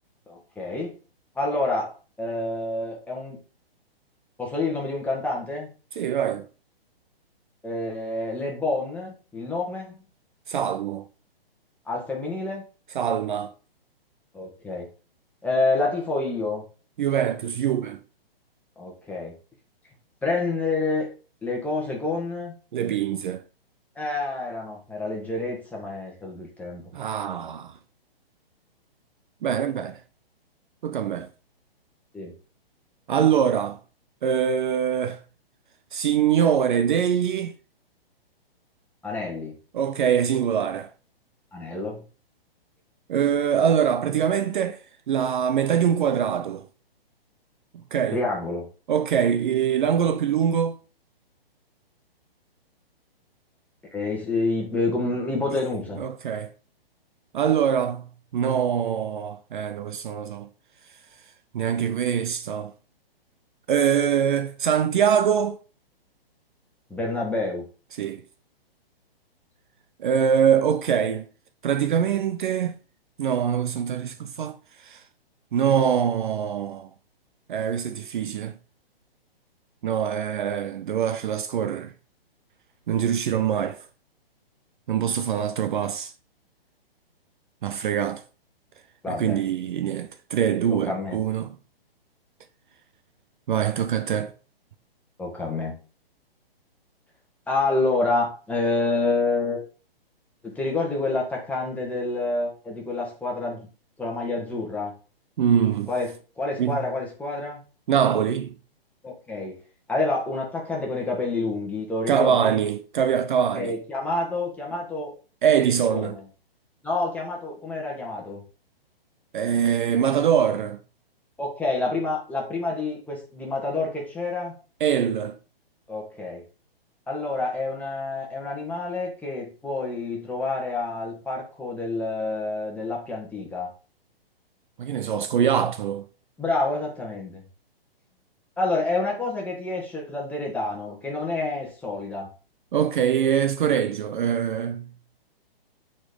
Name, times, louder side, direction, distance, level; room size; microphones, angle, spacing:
voice 1, 0.3-0.9 1.3-3.4 4.4-5.7 7.6-9.9 11.9-12.6 14.3-14.9 15.4-16.6 18.8-19.3 20.2-21.1 21.4-22.5 23.9-26.8 32.1-32.3 39.0-39.5 41.5-42.0 48.1-48.7 53.9-56.0 66.9-67.6 89.0-89.4 90.7-91.2 95.2-95.7 97.5-99.6 100.4-103.7 104.0-104.9 105.9-107.6 109.0-109.5 109.9-112.6 113.5-115.1 115.9-116.2 116.8-118.4 121.4-124.5 125.9-126.4 127.1-133.7 136.4-137.4 138.6-142.3, left 3 dB, 5° left, 1.7 m, -28 dB
voice 2, 6.0-6.5 10.5-11.0 12.9-13.5 17.0-18.0 22.7-23.4 26.9-27.7 29.4-30.0 30.8-31.3 33.1-33.8 34.2-35.2 35.9-37.5 39.7-40.9 43.1-44.8 45.1-46.6 47.7-48.2 48.9-50.7 55.5-55.6 56.0-56.5 57.3-58.1 58.3-60.5 61.5-62.7 63.7-65.6 68.0-68.2 70.0-71.3 71.6-72.7 73.2-74.6 74.8-75.0 75.5-76.9 77.5-78.6 79.8-81.9 82.9-83.8 84.9-86.1 87.6-88.2 89.1-91.6 93.5-94.3 105.4-105.9 106.6-106.8 107.9-108.5 112.1-113.7 115.4-116.2 119.3-120.8 124.8-125.4 134.8-136.1 142.7-144.9, right 8 dB, 55° right, 0.6 m, -23 dB
6.1 x 4.3 x 5.2 m
hypercardioid pair, 135°, 30 cm